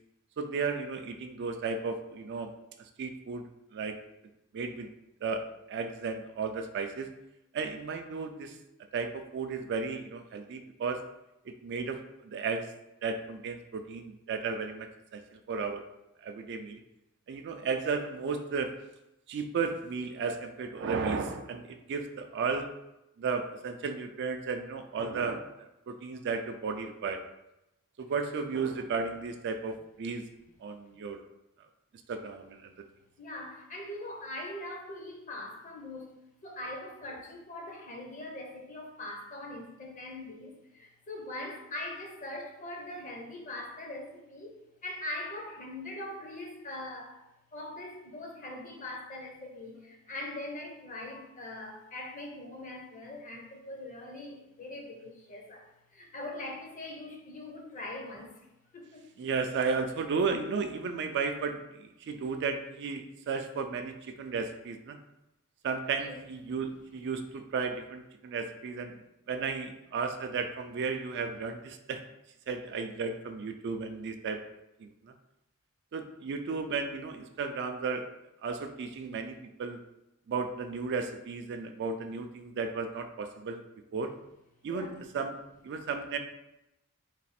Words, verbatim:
So they are, you know, eating those type of, you know, street food like made with the eggs and all the spices. And in my view, this type of food is very, you know, healthy because it made of the eggs that contains protein that are very much essential for our everyday meal. And you know, eggs are the most uh, cheaper meal as compared to other meals, and it gives the all the essential nutrients and you know all the proteins that your body requires. So, what's your views regarding these type of reels on your uh, Instagram and other things? Yeah, and you know, I love to eat pasta most. So I was searching for the healthier recipe of pasta on Instagram Reels. So once I just searched for the healthy pasta recipe, and I got hundred of reels uh, of this those healthy pasta recipe. And then I tried uh, at my home as well, and it was really very delicious. I would like to say you sh- you would try once. Yes, I also do. You know, even my wife, but she do that. He search for many chicken recipes. No? Sometimes Yes. he used he used to try different chicken recipes, and when I asked her that from where you have learned this, that she said I learned from YouTube and these type of things. No? So YouTube and you know Instagrams are also teaching many people about the new recipes and about the new things that was not possible before. Even Yeah. some even something that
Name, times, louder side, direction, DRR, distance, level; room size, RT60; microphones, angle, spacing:
voice 1, 0.4-2.5 3.0-4.0 4.5-4.9 5.2-5.4 5.7-7.1 7.5-8.6 8.9-11.0 11.5-12.7 13.0-15.8 16.2-16.8 17.3-18.7 19.3-22.7 23.2-27.2 28.0-30.3 30.6-31.2 32.1-32.7 59.2-65.0 65.6-69.0 69.3-72.0 72.5-74.4 74.8-75.1 75.9-78.1 78.4-79.8 80.3-83.6 83.9-84.1 84.6-85.4 85.6-86.2, right 5 dB, 50° right, 6 dB, 0.3 m, -34 dB
voice 2, 33.2-36.2 36.4-47.2 47.5-58.5 58.7-59.1 66.0-66.2 84.7-84.9, left 1 dB, 35° left, 1 dB, 0.7 m, -42 dB
4.0 x 2.4 x 4.1 m, 0.90 s
head